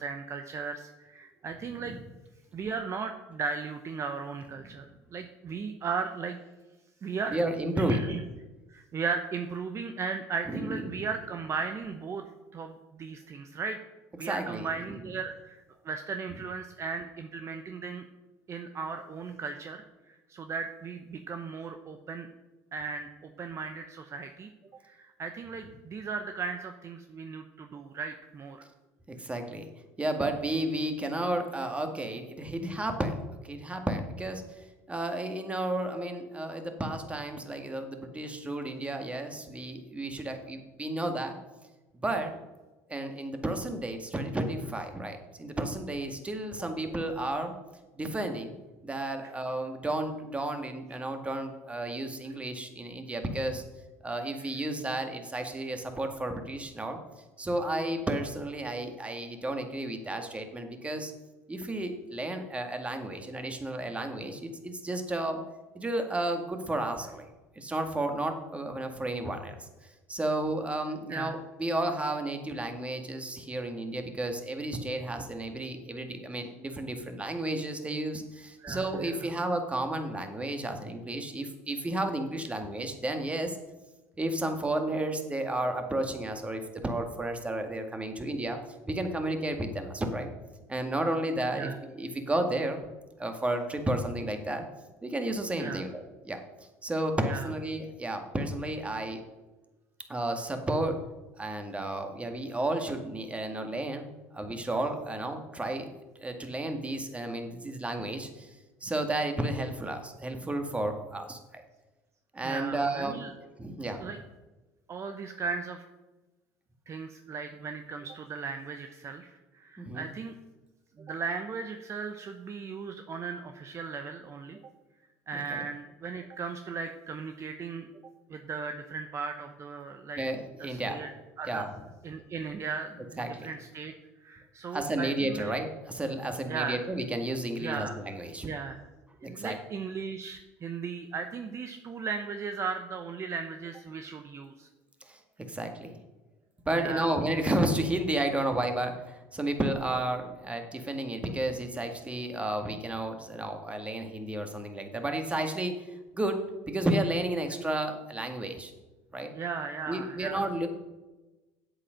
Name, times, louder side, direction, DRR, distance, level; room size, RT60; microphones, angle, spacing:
voice 1, 0.0-2.0 2.5-6.4 7.0-7.4 7.8-8.2 8.7-12.2 12.5-13.8 14.2-18.0 18.5-22.3 22.7-24.5 24.8-28.7 54.4-54.6 71.1-71.3 78.6-79.3 91.5-91.8 95.6-95.8 97.3-97.5 112.4-113.3 114.0-114.2 114.9-115.8 116.9-120.3 121.0-124.6 125.3-127.9 128.3-130.2 130.6-131.1 131.4-131.7 132.0-133.9 134.2-135.5 136.5-136.8 137.6-138.0 138.4-138.9 139.2-144.7 146.8-147.1 159.3-160.4, right 5 dB, 40° right, 7 dB, 0.9 m, -36 dB
voice 2, 7.3-8.0 10.5-10.8 14.2-14.7 29.1-29.6 30.0-34.4 34.9-41.4 42.0-42.3 42.9-47.5 48.0-48.6 48.8-53.6 54.0-57.0 57.4-61.1 61.5-65.4 65.8-67.3 67.6-69.7 70.1-83.6 84.2-88.6 88.9-90.3 90.7-92.8 93.2-94.6 95.0-96.4 96.8-99.2 100.1-101.0 101.4-108.5 108.8-111.6 112.3-113.2 113.6-114.1 119.8-120.1 125.3-125.6 130.2-131.0 131.5-131.7 133.2-133.5 134.7-138.5 139.2-139.6 145.1-145.2 145.5-146.0 146.7-155.8 156.1-156.4 156.7-158.7 159.1-159.3 159.9-160.7, right 1 dB, 15° right, 6 dB, 1.9 m, -32 dB
8.2 x 8.0 x 6.5 m, 1.1 s
hypercardioid pair, 75°, 7 cm